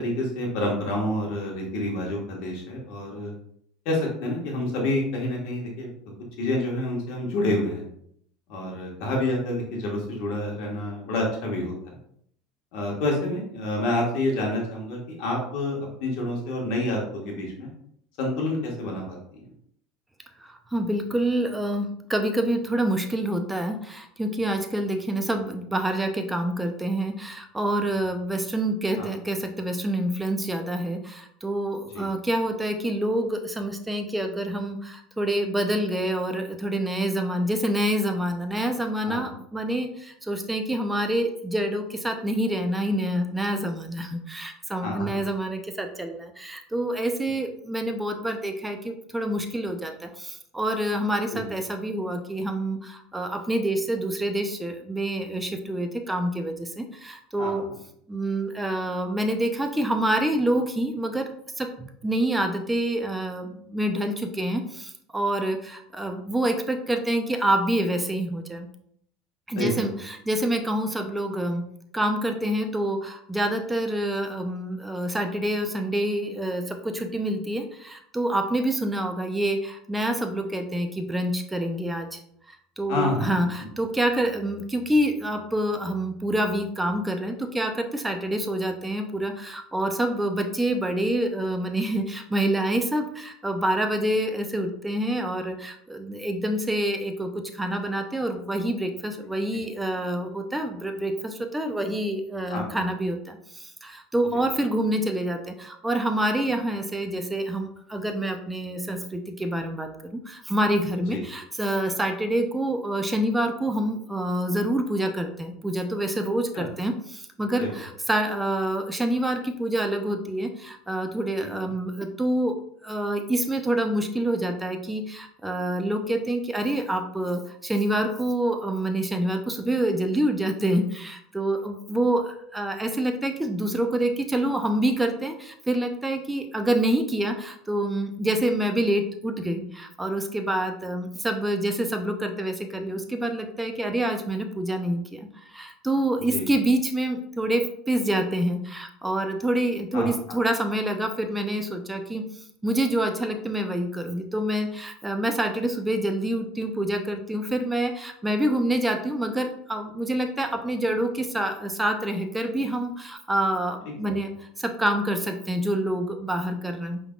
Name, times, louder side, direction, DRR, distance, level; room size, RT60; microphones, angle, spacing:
voice 1, 0.0-3.3 3.8-5.9 6.4-7.8 8.5-12.0 12.7-17.7 18.2-19.4 28.9-29.1 31.9-32.0 39.0-39.4 44.8-45.2 51.3-51.4 57.4-57.6 69.6-69.8 82.9-83.7 102.5-102.8 104.3-104.4 111.1-111.2 116.5-116.7 117.5-117.8 121.4-121.5 146.3-146.5 149.9-150.4 163.8-164.1, left 1 dB, 70° left, 0 dB, 1.5 m, -28 dB
voice 2, 20.4-57.6 58.1-61.3 61.6-68.7 69.5-71.7 71.9-82.2 82.5-164.3 164.6-167.0, right 1 dB, 10° right, 5 dB, 0.6 m, -27 dB
5.1 x 3.8 x 2.4 m, 0.68 s
supercardioid pair, 100°, 0 cm